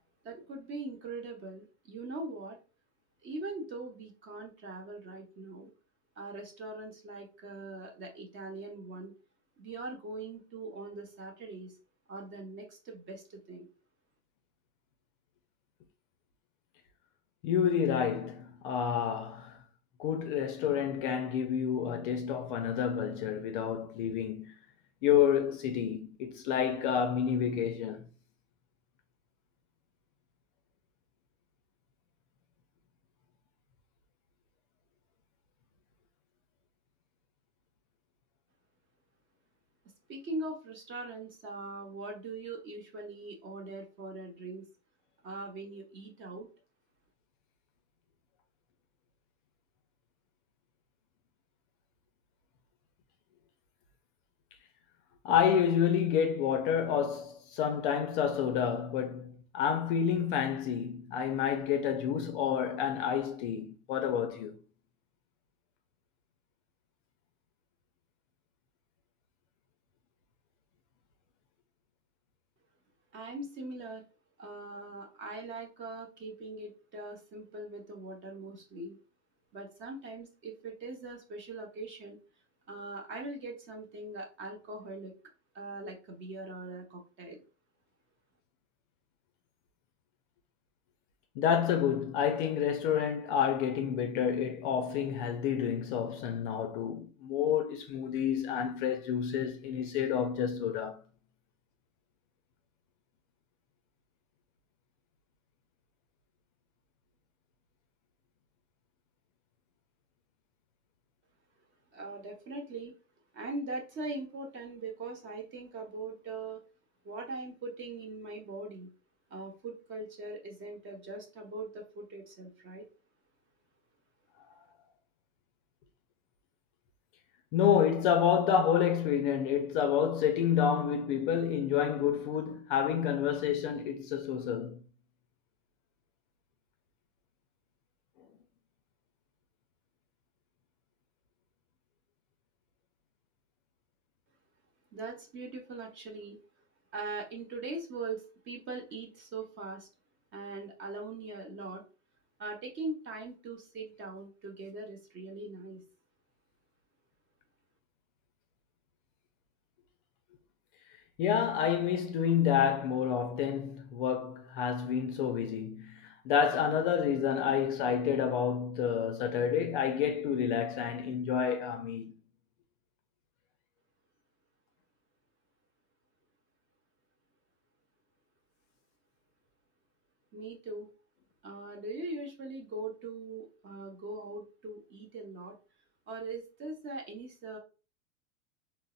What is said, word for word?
That could be incredible. You know what? Even though we can't travel right now, uh, restaurants like uh, the Italian one we are going to on the Saturdays are the next best thing. You're right. A good restaurant can give you a taste of another culture without leaving your city. It's like a mini vacation. Speaking of restaurants, uh, what do you usually order for uh, drinks uh, when you eat out? I usually get water or sometimes a soda, but I'm feeling fancy. I might get a juice or an iced tea. What about you? I'm similar. Uh, I like uh, keeping it uh, simple with the water mostly. But sometimes, if it is a special occasion, uh, I will get something uh, alcoholic uh, like a beer or a cocktail. That's a good. I think restaurants are getting better at offering healthy drinks option now too. More smoothies and fresh juices instead of just soda. Uh, definitely, and that's uh, important because I think about uh, what I am putting in my body. Uh, food culture isn't uh, just about the food itself, right? No, it's about the whole experience. It's about sitting down with people, enjoying good food, having conversation. It's a social. That's beautiful, actually. Uh, in today's world, people eat so fast and alone a lot. Uh, taking time to sit down together is really nice. Yeah, I miss doing that more often. Work has been so busy. That's another reason I excited about uh, Saturday. I get to relax and enjoy a meal. Me too. Uh, do you usually go to uh, go out to eat a lot, or is this uh, any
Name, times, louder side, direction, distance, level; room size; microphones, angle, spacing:
voice 1, 0.2-2.6 3.2-5.7 6.2-9.1 9.6-11.7 12.1-13.7 40.1-44.6 45.2-46.5 73.1-74.0 74.4-79.0 79.5-82.2 82.7-85.1 85.5-87.4 111.9-113.0 113.3-116.6 117.0-118.9 119.3-122.9 144.9-146.4 146.9-149.9 150.3-151.8 152.4-155.8 180.3-180.9 181.4-185.5 186.1-187.6, right 2 dB, 30° right, 0.9 m, -41 dB
voice 2, 17.4-19.6 20.0-24.5 25.0-28.1 55.2-64.6 91.4-101.0 127.5-134.8 161.2-172.1, left 8 dB, 45° left, 0.4 m, -29 dB
3.7 x 2.0 x 2.3 m
hypercardioid pair, 105°, 37 cm